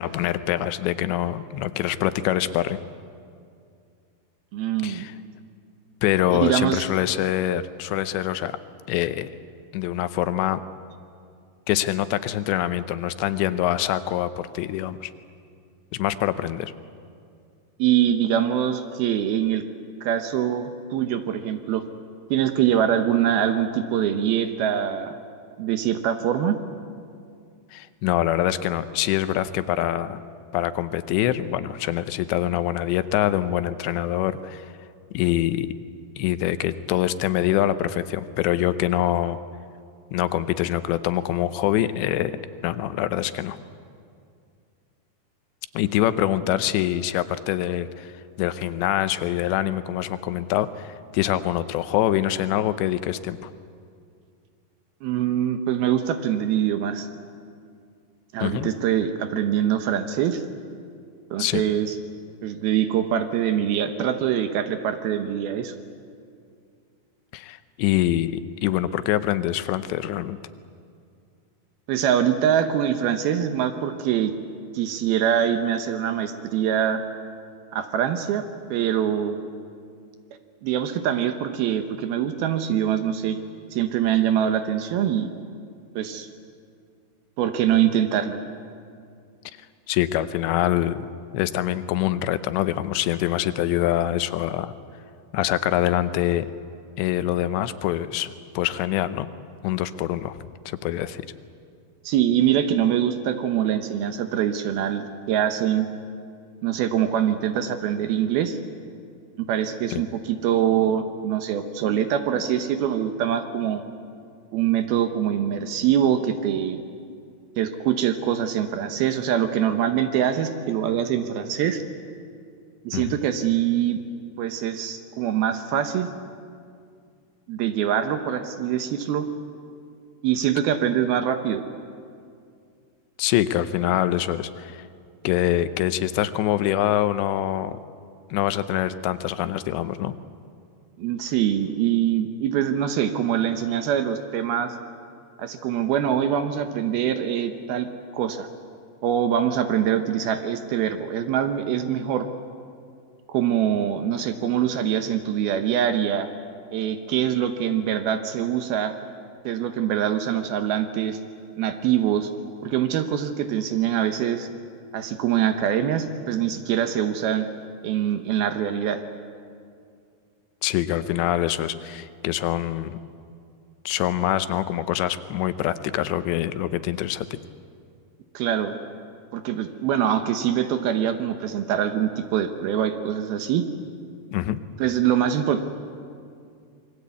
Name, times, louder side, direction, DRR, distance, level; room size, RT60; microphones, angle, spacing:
voice 1, 0.0-2.8 4.8-5.1 6.0-8.6 8.9-9.3 9.7-10.6 11.7-15.1 15.9-16.7 27.7-30.2 30.5-34.7 35.1-35.7 36.2-39.4 40.1-42.4 42.6-43.6 45.7-48.1 48.4-53.5 58.4-58.7 61.4-61.6 67.3-70.4 89.9-91.1 91.3-94.7 95.3-96.5 97.0-99.3 99.6-101.2 109.9-110.0 122.9-123.2 133.2-134.9 135.2-137.8 138.3-140.1 170.6-173.0 173.9-177.4 184.3-184.6, left 13 dB, 85° left, 12 dB, 3.0 m, -24 dB
voice 2, 4.5-5.1 6.3-6.8 17.8-19.6 20.0-21.8 22.3-25.2 25.6-26.6 55.0-57.1 58.3-60.4 61.3-61.9 62.4-65.7 71.9-74.3 74.7-77.0 77.7-78.5 78.7-79.4 80.6-83.4 83.7-85.3 86.0-86.3 87.4-88.4 102.0-105.9 106.6-108.6 109.4-113.8 114.5-116.8 117.6-121.8 122.8-124.0 124.4-126.1 127.5-129.3 130.2-131.6 141.0-144.8 145.4-147.9 148.1-148.5 149.0-152.3 153.3-156.3 156.7-159.0 159.4-161.2 161.6-162.3 162.6-164.5 164.9-167.5 167.8-169.0 178.3-178.8 179.3-183.7 184.8-185.6, right 10 dB, 70° right, 8 dB, 2.6 m, -24 dB
26.5 x 22.0 x 8.3 m, 2.3 s
omnidirectional pair, 5.1 m